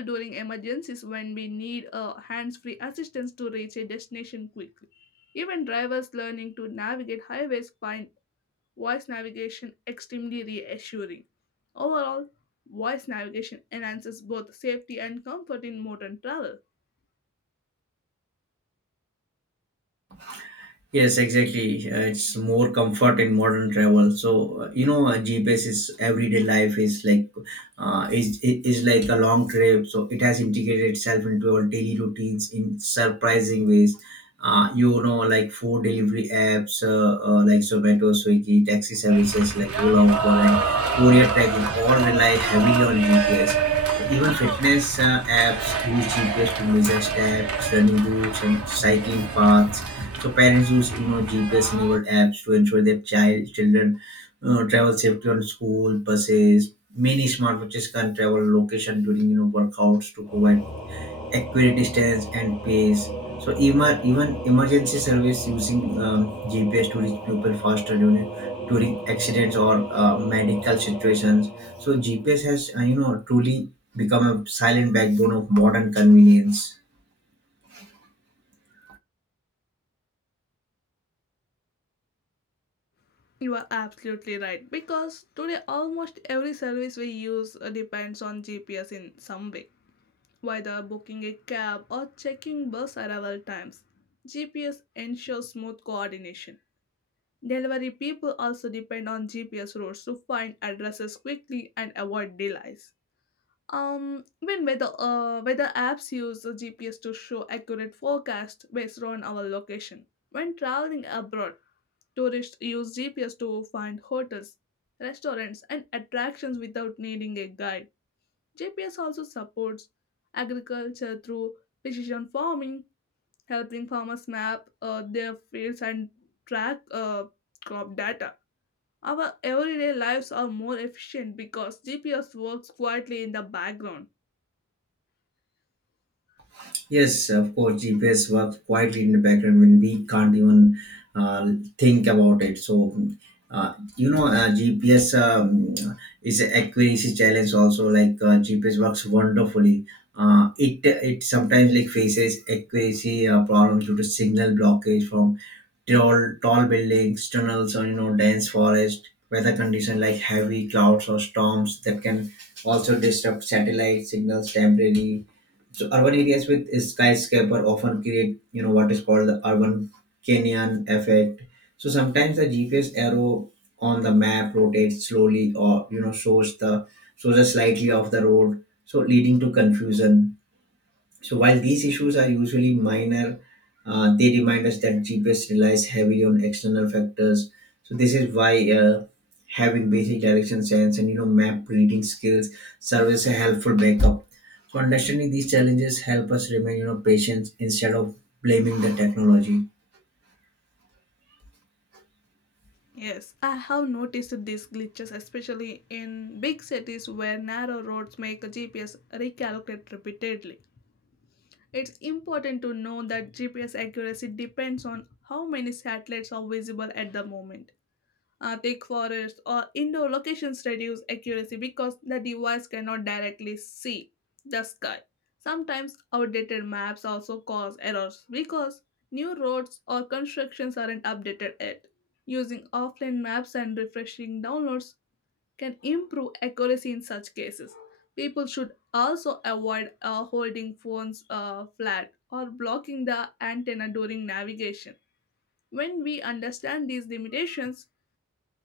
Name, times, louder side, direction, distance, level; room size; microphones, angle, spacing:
voice 1, 0.0-4.7 5.3-8.1 8.8-11.2 11.8-12.3 12.7-16.6 83.4-89.6 90.4-93.7 94.2-96.6 97.4-102.8 103.7-110.0 110.3-111.5 112.2-114.5 115.0-117.9 118.6-119.8 120.3-121.6 121.8-122.8 123.5-126.1 126.5-127.3 127.7-128.3 129.0-134.1 202.9-210.6 211.7-217.6 218.4-224.0 224.5-225.0 225.5-228.8 229.1-231.8 232.3-234.9 235.6-242.1 242.3-244.9 245.7-247.8, left 5 dB, 45° left, 0.3 m, -31 dB
voice 2, 20.2-56.7 56.9-60.6 60.9-63.1 63.5-73.7 73.9-76.7 77.7-77.8 136.6-143.1 143.5-155.6 155.9-159.0 159.3-162.3 162.6-165.2 165.7-169.9 170.2-171.3 171.8-173.5 173.8-176.8 177.2-178.6 178.9-180.3 181.2-183.4 183.9-187.5 187.9-189.0 189.5-194.2 194.7-198.1 198.4-199.6, equal, 50° right, 0.9 m, -20 dB
sound 1, 39.1-52.0, right 5 dB, 85° right, 0.8 m, -26 dB
Singing / Musical instrument, 60.2-72.8, right 1 dB, ahead, 0.7 m, -34 dB
2.4 x 2.4 x 2.7 m
head